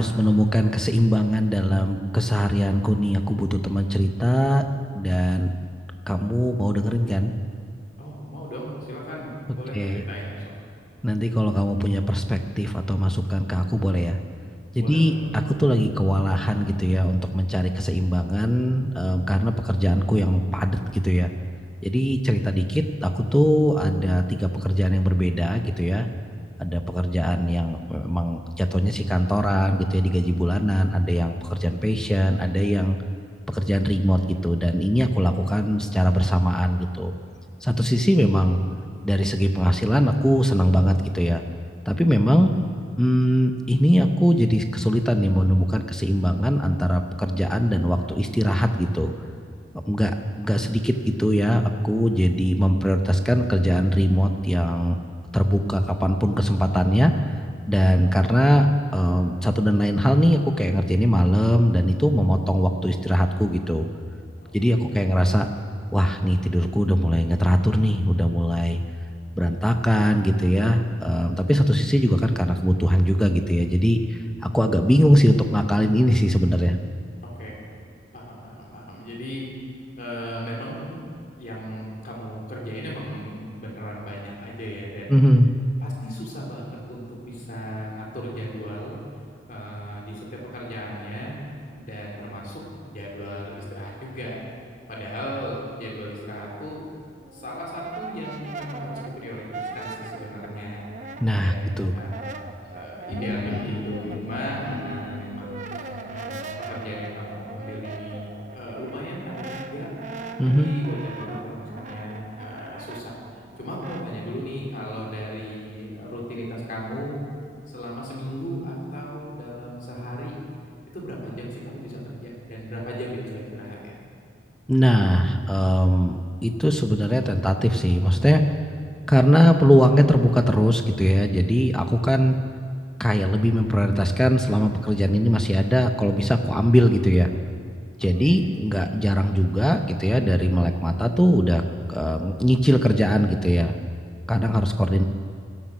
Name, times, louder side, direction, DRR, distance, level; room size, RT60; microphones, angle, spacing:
voice 1, 0.0-4.6 4.9-5.5 6.1-7.3 9.7-10.0 11.0-14.2 14.8-21.3 21.8-26.1 26.6-33.0 33.5-37.1 37.6-38.6 39.0-41.4 41.9-42.5 43.0-49.1 49.9-55.0 55.3-57.1 57.7-58.7 58.9-63.9 64.5-65.5 65.9-68.8 69.4-76.8 85.1-85.5 101.2-101.9 110.4-110.7 124.7-128.4 129.1-132.4 133.0-137.3 138.0-141.6 141.9-143.7 144.3-145.0, equal, 5° left, 5 dB, 0.7 m, -21 dB
voice 2, 8.0-10.5 14.8-15.2 64.4-65.3 77.4-77.6 78.1-79.5 80.0-81.0 81.4-85.2 85.8-89.0 89.5-91.4 91.7-94.4 94.9-96.8 97.3-100.8 101.4-102.3 102.7-109.9 110.4-113.2 113.6-117.2 117.7-120.4 120.9-124.0 138.2-138.4, equal, 45° left, -3 dB, 3.6 m, -35 dB
sound 1, 15.2-18.7, right 1 dB, 85° right, 1.3 m, -38 dB
Brass instrument, 97.2-101.6 101.9-114.1, right 3 dB, 40° right, 0.7 m, -39 dB
sound 2, 103.1-108.7, left 2 dB, 65° left, 4.2 m, -36 dB
17.0 x 12.0 x 6.3 m, 2.3 s
head